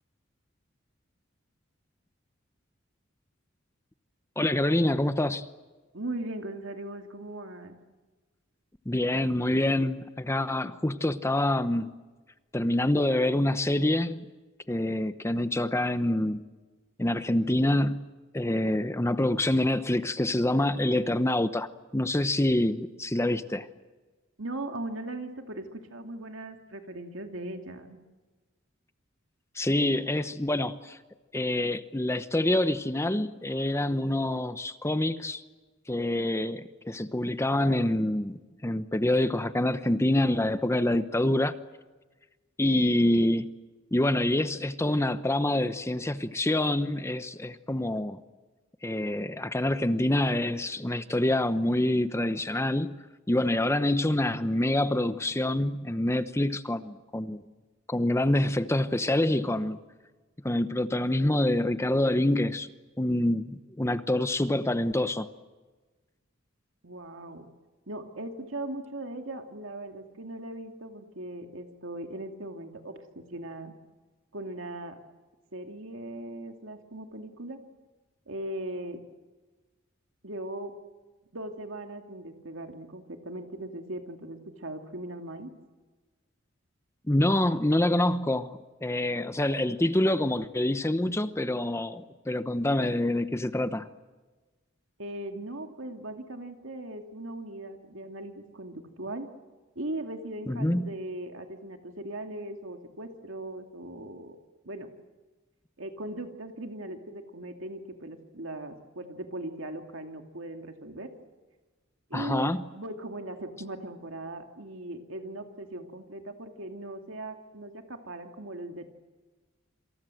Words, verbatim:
Hola Carolina, ¿cómo estás? Muy bien, Gonzalo, ¿y vos cómo vas? Bien, muy bien. Acá justo estaba mm, terminando de ver una serie que, que han hecho acá en, en Argentina, eh, una producción de Netflix que se llama El Eternauta. No sé si, si la viste. No, aún no la he visto, pero he escuchado muy buenas referencias de ella. Sí, es, bueno, eh, la historia original eran unos cómics que, que se publicaban en, en periódicos acá en Argentina en la época de la dictadura. Y, y bueno, y es, es toda una trama de ciencia ficción, es, es como, eh, acá en Argentina es una historia muy tradicional. Y bueno, y ahora han hecho una mega producción en Netflix con, con, con grandes efectos especiales y con, y con el protagonismo de Ricardo Darín, que es un, un actor súper talentoso. Wow. No, he escuchado mucho de ella. La verdad es que no la he visto porque estoy en este momento obsesionada con una serie slash como película. Eh, Llevo dos semanas sin despegarme completamente. No sé si de pronto has escuchado Criminal Minds. No, no la conozco. Eh, o sea, el, el título como que dice mucho, pero, pero contame de, de qué se trata. Eh, no, pues básicamente es una unidad de análisis conductual y reciben Ujú. casos de asesinatos seriales o secuestros o, bueno, eh, conductas criminales que se cometen y que pues, las, las fuerzas de policía local no pueden resolver. Ajá. Y voy como en la séptima temporada y es una obsesión completa porque no se, a- no se acaparan como los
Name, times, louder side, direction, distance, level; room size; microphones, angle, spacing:
voice 1, 4.4-5.5 8.9-11.9 12.5-14.2 14.7-16.4 17.0-18.0 18.3-23.7 29.6-31.0 31.3-35.4 35.9-41.6 42.6-43.5 43.9-48.2 48.8-53.0 53.3-57.4 57.9-59.8 60.4-62.7 63.0-65.3 87.1-93.9 100.5-100.9 112.1-112.6, left 1 dB, 15° left, 0.8 m, -26 dB
voice 2, 5.9-7.8 24.4-28.0 66.8-67.5 67.9-73.7 74.3-75.0 75.5-77.6 78.3-79.0 80.2-80.7 81.3-85.5 95.0-99.3 99.8-104.4 104.6-104.9 105.8-111.1 112.1-118.9, right 1 dB, 70° right, 2.5 m, -39 dB
27.5 x 27.0 x 7.8 m
head